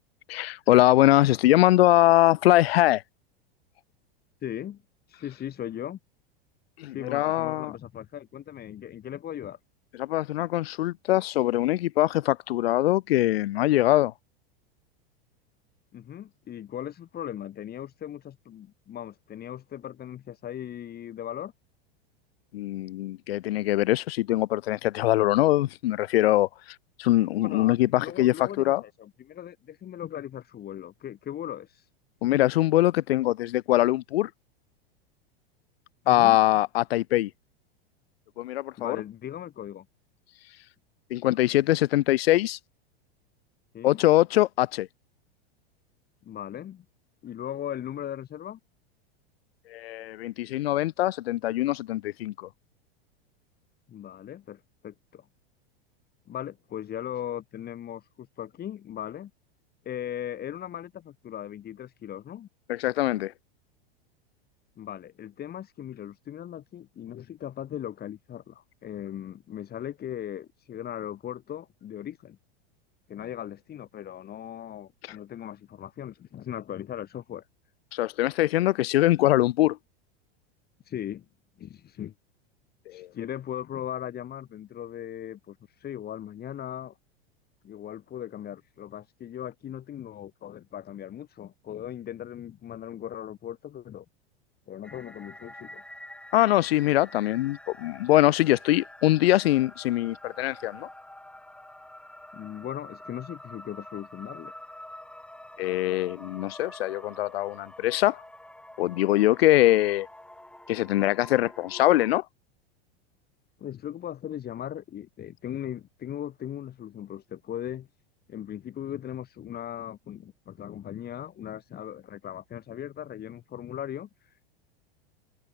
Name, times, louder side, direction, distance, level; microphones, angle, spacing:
voice 1, 0.3-3.0 6.8-7.7 10.0-14.1 22.5-26.5 27.0-28.8 32.2-34.3 36.1-37.3 38.4-39.0 41.1-42.6 43.8-44.9 49.7-52.5 62.7-63.3 77.9-79.8 82.9-83.1 96.3-100.9 105.6-108.2 108.8-110.1 110.7-112.2, left 15 dB, 75° left, 1.7 m, -23 dB
voice 2, 4.4-4.8 5.1-6.0 6.8-9.6 15.9-21.5 27.4-31.9 36.0-36.4 38.8-39.9 43.7-44.0 46.2-46.8 47.2-48.6 53.9-55.3 56.3-59.3 59.8-62.5 64.8-72.4 73.1-77.5 80.8-81.2 81.6-82.1 82.9-87.0 87.6-94.1 94.7-95.8 102.3-104.5 113.6-117.9 118.3-124.4, left 10 dB, 30° left, 7.9 m, -38 dB
sound 1, 94.8-112.1, left 1 dB, 5° left, 6.8 m, -47 dB
hypercardioid pair, 120°, 31 cm